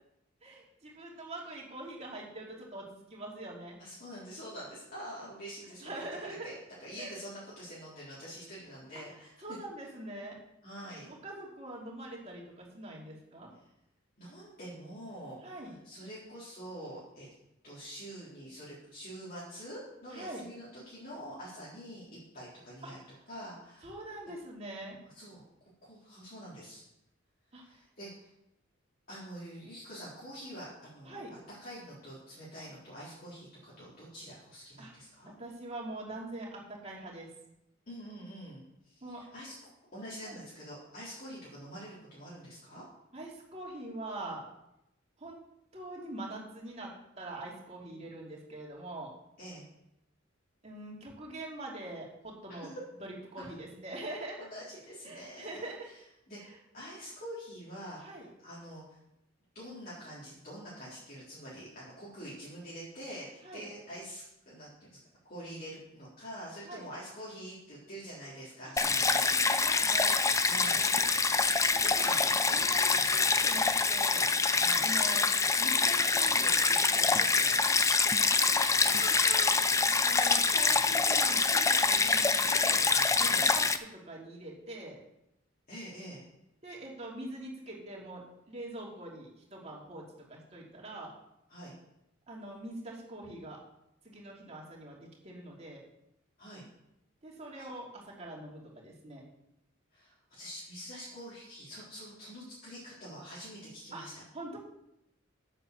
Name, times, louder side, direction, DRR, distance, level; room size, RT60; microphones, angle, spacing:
voice 1, 0.4-3.8 5.8-6.5 7.0-7.1 9.4-10.4 11.1-13.5 15.4-15.7 20.1-20.4 22.8-22.9 23.8-25.0 27.5-27.6 31.1-31.4 34.8-34.9 35.4-37.3 39.0-39.2 40.2-40.4 43.1-44.4 45.2-45.4 45.7-49.1 50.6-52.7 53.0-54.4 55.0-55.9 56.4-56.6 58.0-58.3 63.4-63.6 66.6-66.8 69.3-70.2 71.7-74.3 74.8-75.3 75.6-77.6 79.3-79.4 80.0-82.8 83.4-85.0 86.6-91.1 92.3-93.6 94.0-95.8 97.2-99.2 103.9-104.0 104.3-104.6, right 1 dB, 35° right, -3 dB, 3.1 m, -43 dB
voice 2, 3.8-6.5 6.8-9.3 10.6-11.1 14.2-15.4 15.6-17.3 17.6-22.1 22.3-23.0 23.3-23.9 25.0-25.4 25.8-26.8 27.5-28.3 29.1-31.2 31.5-35.3 37.9-39.5 39.9-42.8 49.4-49.6 52.5-52.7 54.4-55.7 56.3-58.0 58.4-59.0 59.5-65.0 65.2-69.6 70.5-70.8 71.8-73.3 74.5-74.9 78.9-79.6 83.1-83.4 85.7-86.2 91.5-91.7 96.4-96.7 97.5-97.7 99.9-104.2, equal, 45° left, -9 dB, 3.7 m, -46 dB
Stream, 68.8-83.8, left 4 dB, 15° left, 0.5 m, -26 dB
8.7 x 7.8 x 6.8 m, 0.84 s
head